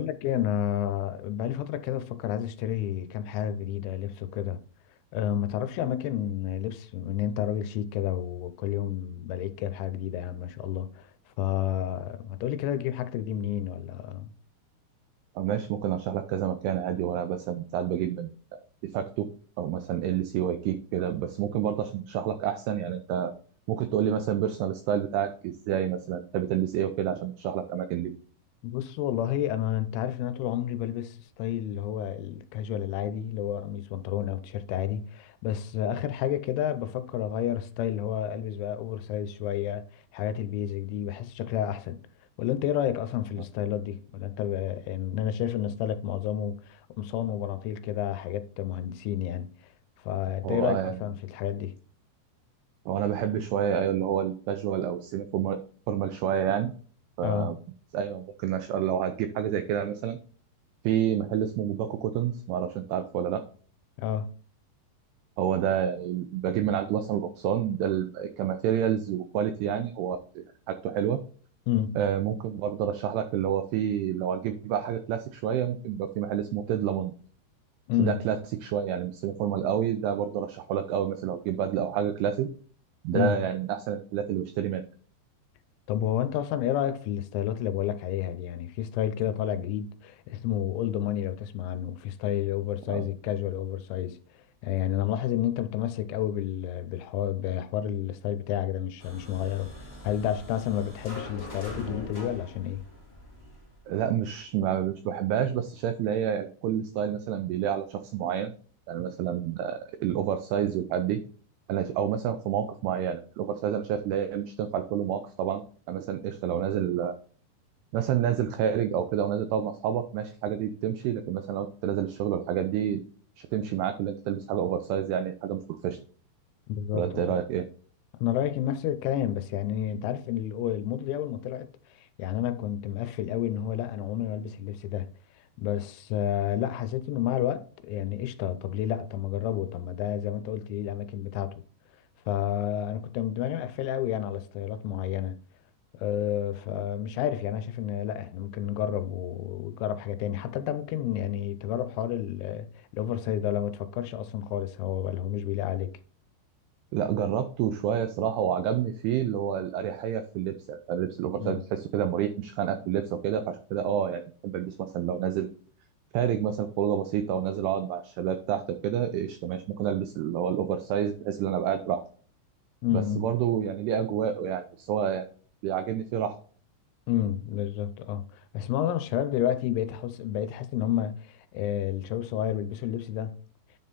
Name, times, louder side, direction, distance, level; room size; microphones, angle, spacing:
voice 1, 0.0-4.6 5.1-11.1 11.4-14.3 28.6-42.0 42.4-49.5 50.0-51.7 57.2-57.5 64.0-64.3 71.7-72.0 77.9-78.2 83.1-83.4 85.9-94.2 94.6-102.8 126.7-127.4 128.2-131.7 132.0-135.1 135.6-141.5 142.3-145.4 146.0-152.7 152.9-155.9 161.4-161.6 172.8-173.3 177.1-183.4, left 11 dB, 90° left, 3.1 m, -30 dB
voice 2, 15.4-18.3 18.8-19.3 19.6-23.3 23.7-28.1 50.4-51.0 52.9-55.6 55.9-56.7 57.2-57.6 57.9-60.2 60.8-63.4 65.4-71.2 72.0-77.1 78.0-82.5 83.0-84.8 92.9-93.1 103.9-108.5 108.9-111.2 111.7-117.2 117.9-123.0 123.4-126.0 126.9-127.7 156.9-165.5 166.1-172.0 172.9-175.3 175.6-176.4, right 9 dB, 85° right, 2.3 m, -29 dB
sound 1, 99.0-104.2, left 1 dB, 45° left, 0.8 m, -42 dB
9.9 x 3.7 x 4.1 m
omnidirectional pair, 5.3 m